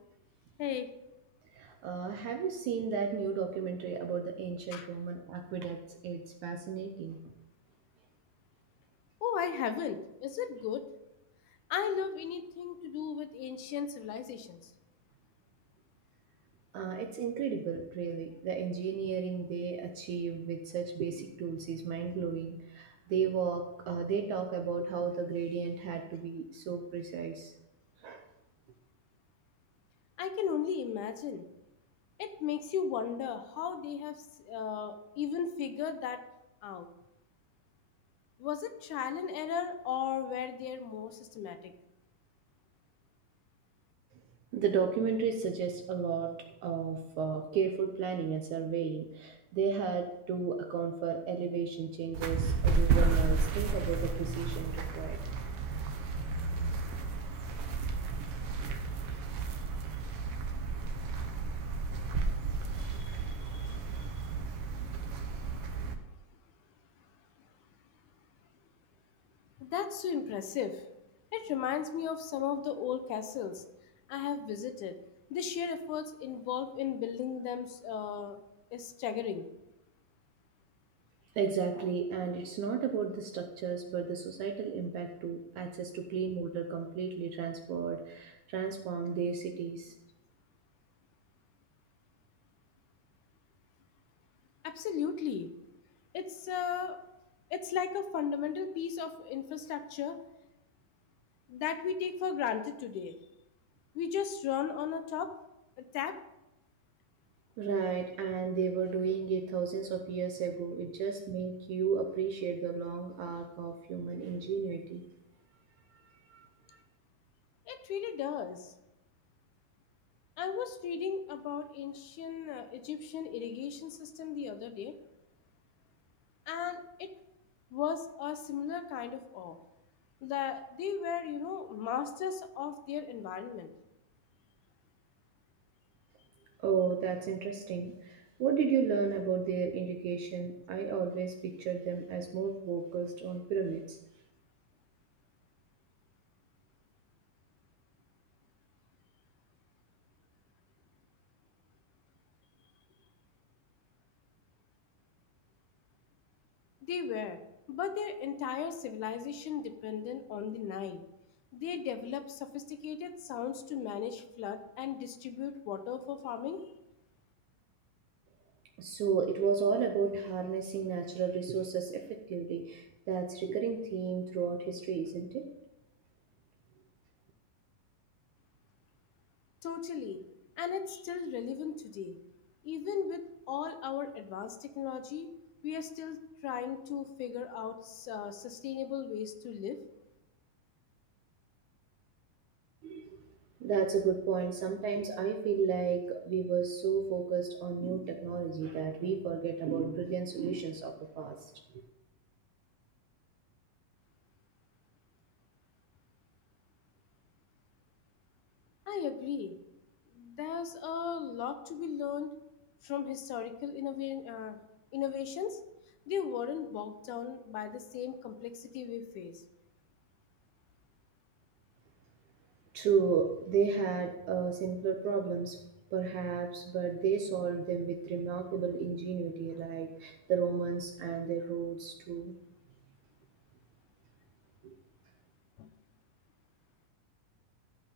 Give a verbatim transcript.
Hey, Uh, have you seen that new documentary about the ancient Roman aqueducts? It's fascinating. oh, I haven't. Is it good? I love anything to do with ancient civilizations. Uh, it's incredible, really. The engineering they achieve with such basic tools is mind blowing. They walk, uh, they talk about how the gradient had to be so precise. I can only imagine. It makes you wonder how they have uh, even figured that out. Was it trial and error or were they more systematic? The documentary suggests a lot of uh, careful planning and surveying. They had to account for elevation changes, river miles, think about the precision required. That's so impressive. It reminds me of some of the old castles I have visited. The sheer efforts involved in building them uh, is staggering. Exactly, and it's not about the structures but the societal impact too. Access to clean water completely transformed, transformed their cities. Absolutely. It's uh, it's like a fundamental piece of infrastructure that we take for granted today. We just run on a top a tap. Right, and they were doing it thousands of years ago. It just makes you appreciate the long arc of human ingenuity. It really does. I was reading about ancient uh, Egyptian irrigation system the other day, and it was a similar kind of awe. That they were, you know, masters of their environment. Oh, that's interesting. What did you learn about their irrigation? I always pictured them as more focused on pyramids. They were, but their entire civilization depended on the Nile. They developed sophisticated sounds to manage flood and distribute water for farming. So it was all about harnessing natural resources effectively. That's recurring theme throughout history, isn't it? Totally, and it's still relevant today. Even with all our advanced technology, we are still trying to figure out uh, sustainable ways to live. That's a good point. Sometimes I feel like we were so focused on new technology that we forget about brilliant solutions of the past. I agree. There's a lot to be learned from historical innova- uh, innovations. They weren't bogged down by the same complexity we face. True, they had uh, simpler problems, perhaps, but they solved them with remarkable ingenuity, like the Romans and their roads too.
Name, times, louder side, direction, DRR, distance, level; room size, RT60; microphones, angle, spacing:
voice 1, 1.5-7.2 16.7-27.5 28.0-28.2 44.5-46.3 46.6-55.4 81.4-89.9 107.6-115.0 116.3-116.5 136.6-144.0 168.8-175.5 192.8-193.1 193.6-201.4 222.7-225.6 225.9-232.3 234.6-234.7, right 6 dB, 75° right, 4 dB, 1.9 m, -33 dB
voice 2, 9.2-10.9 11.7-14.7 30.2-31.4 32.2-36.2 36.6-36.9 38.4-41.7 62.8-64.3 64.9-65.0 69.6-70.9 71.3-73.6 74.1-75.0 75.3-78.4 78.7-79.5 85.6-85.7 94.6-95.5 96.1-97.0 97.5-100.2 101.5-103.2 104.0-105.3 105.8-106.2 117.7-118.7 120.4-124.9 126.5-127.1 127.7-129.6 130.2-133.7 156.9-157.4 157.7-161.0 161.5-166.6 179.6-180.2 180.6-182.2 182.6-185.3 185.6-189.8 208.9-209.5 210.1-212.3 212.8-214.6 214.9-215.6 216.1-219.3 235.6-235.7, left 8 dB, 75° left, 9 dB, 2.0 m, -36 dB
sound 1, 52.1-65.9, right 4 dB, 90° right, 1.2 m, -32 dB
14.5 x 5.5 x 5.1 m, 0.92 s
omnidirectional pair, 4.1 m